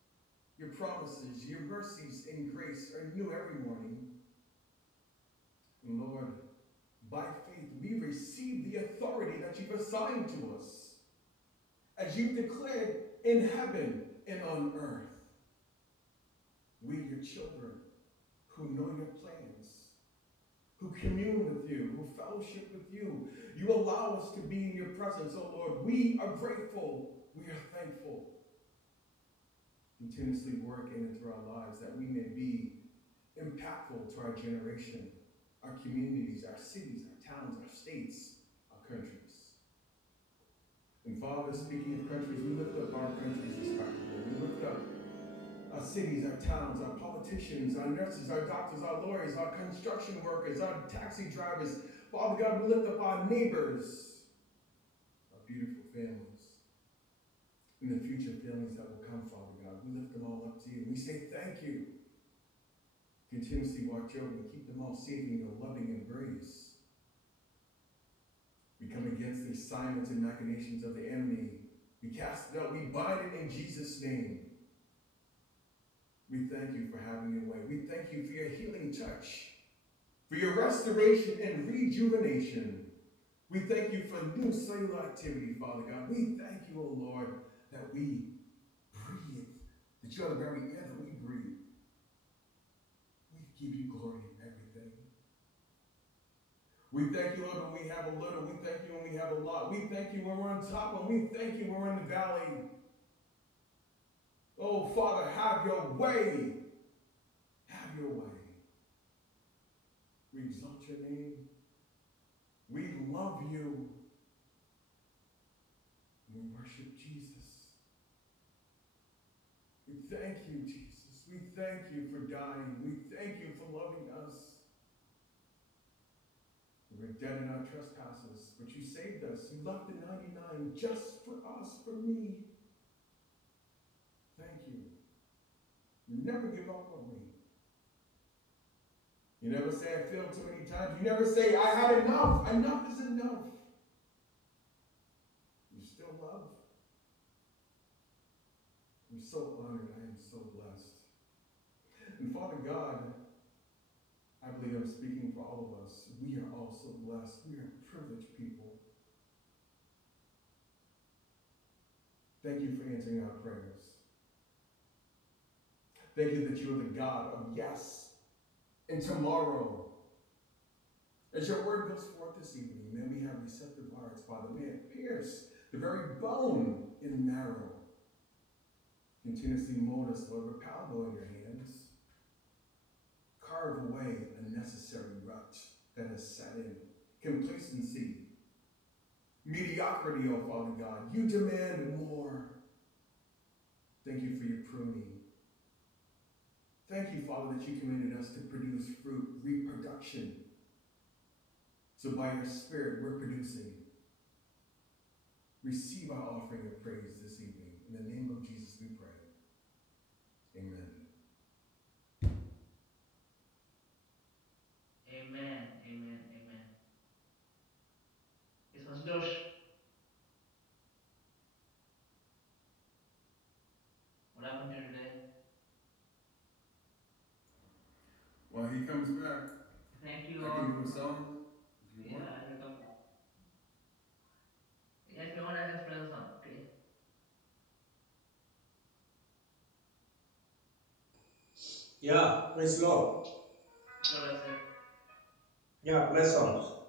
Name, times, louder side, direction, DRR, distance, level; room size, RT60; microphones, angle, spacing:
voice 1, 0.6-4.0 5.8-6.4 7.1-10.9 12.0-13.0 13.2-14.0 14.3-15.1 16.8-17.8 18.5-19.9 20.8-27.0 27.3-28.2 30.0-32.7 33.4-35.1 35.6-38.3 38.8-39.5 41.0-44.8 45.7-54.2 55.3-55.7 55.9-56.5 57.8-61.8 63.3-66.7 68.8-71.6 72.0-74.5 76.3-79.5 80.3-82.9 83.5-87.3 87.7-88.2 88.9-89.4 90.0-91.5 93.3-94.9 96.9-102.6 104.6-106.5 107.7-108.5 110.3-111.4 112.7-113.9 116.3-117.6 119.9-124.5 126.9-132.4 134.4-134.9 136.1-137.3 139.4-143.4 145.7-146.5 149.1-150.9 151.9-153.1 154.4-158.7 162.4-163.7 166.0-168.1 168.9-169.8 171.3-177.8 179.2-181.8 183.4-185.7 186.0-186.8 187.2-188.2 189.4-192.5 194.0-195.1 196.9-200.4 202.0-203.8 205.6-209.2 210.5-211.0 228.5-229.4 230.4-231.3 231.9-232.3, left 1 dB, 50° left, -4 dB, 0.5 m, -38 dB
sound 1, 41.5-52.2 52.5-52.6 53.5-53.6, right 3 dB, 75° left, 1.1 m, -47 dB
voice 2, 215.0-216.7 218.7-219.4 224.3-225.2 230.0-231.0 232.0-232.9 235.1-236.6 243.7-245.2 246.4-246.5, equal, 25° left, -12 dB, 0.8 m, -44 dB
voice 3, 241.6-243.1 245.8-246.7, right 1 dB, 50° right, -3 dB, 0.7 m, -29 dB
2.2 x 2.1 x 3.0 m, 0.95 s
head